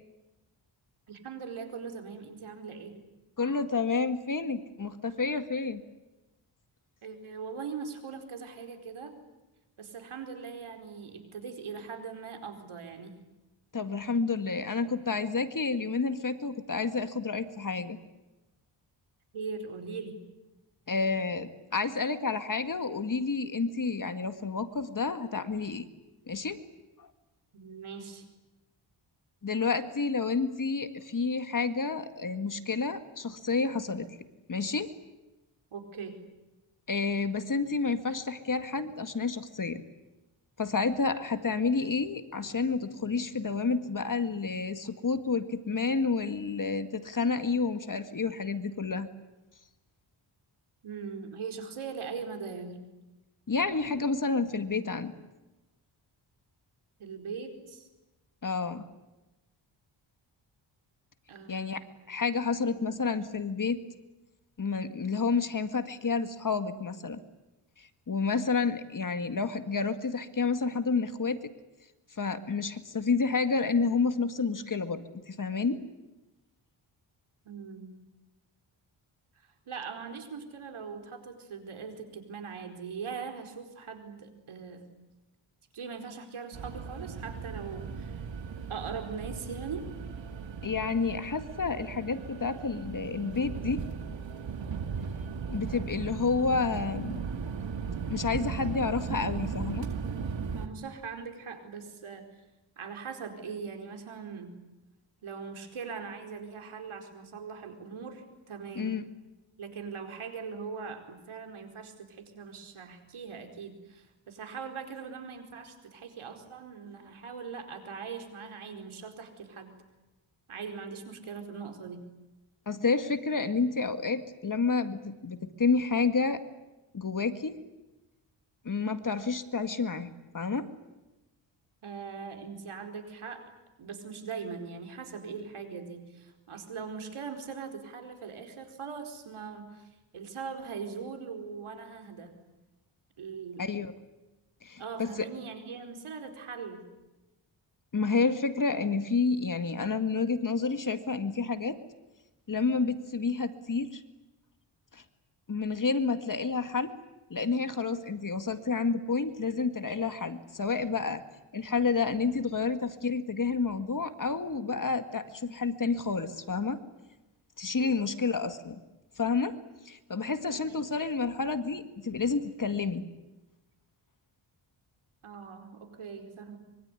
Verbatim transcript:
الحمد لله كله تمام، انتي عاملة ايه؟ كله تمام. فينك مختفية فين؟ آه والله مسحولة في كذا حاجة كده. بس الحمد لله يعني ابتديت إلى حد ما أفضى يعني. طب الحمد لله، انا كنت عايزاكي اليومين اللي فاتوا، وكنت عايزة اخد رأيك في حاجة. خير قوليلي. آه عايز اسألك على حاجة وقوليلي انتي، يعني لو في الموقف ده هتعملي ايه؟ ماشي. ماشي. دلوقتي لو انتي في حاجة، آه، مشكلة شخصية حصلت لك، ماشي. اوكي. آه بس انتي ما ينفعش تحكيها لحد عشان هي شخصية. فساعتها هتعملي ايه عشان ما تدخليش في دوامة بقى السكوت والكتمان والتتخنقي ومش عارف ايه والحاجات دي كلها؟ مم. هي شخصية لأي مدى يعني؟ يعني حاجة مثلا في البيت عندك. في البيت. اه. يعني آه. حاجة حصلت مثلا في البيت، ما- اللي هو مش هينفع تحكيها لصحابك مثلا. ومثلا يعني لو ح- جربتي تحكيها مثلا حد من اخواتك، فمش هتستفيدي حاجة لان هما في نفس المشكلة برضه، انت فاهماني؟ مم. لا، ما عنديش مشكلة لو اتحطت في دائرة الكتمان عادي، يا هشوف حد. آه. انتي بتقولي ما ينفعش احكيها لصحابي خالص حتى لو أقرب ناس يعني؟ يعني حاسة الحاجات بتاعت ال- البيت دي بتبقى اللي هو مش عايزة حد يعرفها قوي، فاهمة؟ ما هو صح، عندك حق، بس آه، على حسب ايه يعني. مثلا لو مشكلة أنا عايزة ليها حل عشان أصلح الأمور، تمام. امم. لكن لو حاجة اللي هو فعلا ما ينفعش تتحكي فمش هحكيها أكيد. بس هحاول بقى كده، مادام ما ينفعش تتحكي أصلا هحاول لأ أتعايش معاها عادي، مش شرط أحكي لحد. عادي، ما عنديش مشكلة في النقطة دي. اصل هي الفكرة ان انتي اوقات لما بت- بتكتمي حاجة جواكي ما بتعرفيش تعيشي معاها، فاهمة؟ آه، انتي عندك حق، بس مش دايما يعني، حسب ايه الحاجة دي. اصل لو مشكلة مصيرها تتحل في الاخر خلاص، ما السبب هيزول وانا ههدى. ال- ايوه. اه بس فهماني، يعني هي مصيرها تتحل. ما هي الفكرة ان في، يعني انا من وجهة نظري شايفة ان في حاجات لما بتسيبيها كتير من غير ما تلاقي لها حل، لان هي خلاص انتي وصلتي عند بوينت لازم تلاقي لها حل، سواء بقى الحل ده ان انتي تغيري تفكيرك تجاه الموضوع، او بقى تع- تشوفي حل تاني خالص، فاهمة؟ تشيلي المشكلة اصلا، فاهمة؟ فبحس عشان توصلي للمرحلة دي تبقي لازم تتكلمي. اه اوكي فاهم.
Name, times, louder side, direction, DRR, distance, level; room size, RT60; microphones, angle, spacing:
voice 1, 1.1-3.0 7.0-9.1 9.8-13.1 19.3-20.2 27.5-28.3 35.7-36.2 50.8-52.8 57.0-57.9 61.3-62.0 77.4-78.0 79.4-84.9 85.7-88.3 88.7-89.9 100.5-102.3 102.8-104.6 105.2-109.0 109.6-119.7 120.5-122.0 131.8-133.5 133.8-142.3 143.2-143.7 144.8-146.8 167.8-168.1 170.5-170.7 175.2-176.6, right 5 dB, 85° right, 4 dB, 4.7 m, -41 dB
voice 2, 3.4-5.8 13.7-18.0 20.9-25.8 26.3-26.6 27.0-27.1 29.4-34.1 34.5-34.9 36.9-39.8 40.6-49.1 53.5-55.1 58.4-58.8 61.5-61.8 62.1-63.8 64.6-67.2 67.8-71.4 72.2-75.8 90.6-93.8 95.5-97.3 98.1-99.9 108.8-109.0 122.7-126.4 126.9-127.6 128.7-130.7 143.6-143.9 144.6-145.3 147.9-151.8 152.5-154.0 154.9-155.0 155.5-156.9 157.3-161.2 161.5-166.8 167.6-168.8 169.2-169.5 169.8-173.0, left 4 dB, 40° left, 9 dB, 2.0 m, -30 dB
sound 1, 86.5-100.7, right 6 dB, 65° right, 2.2 m, -37 dB
25.0 x 23.5 x 9.9 m, 1.0 s
cardioid pair, 85°, 48 cm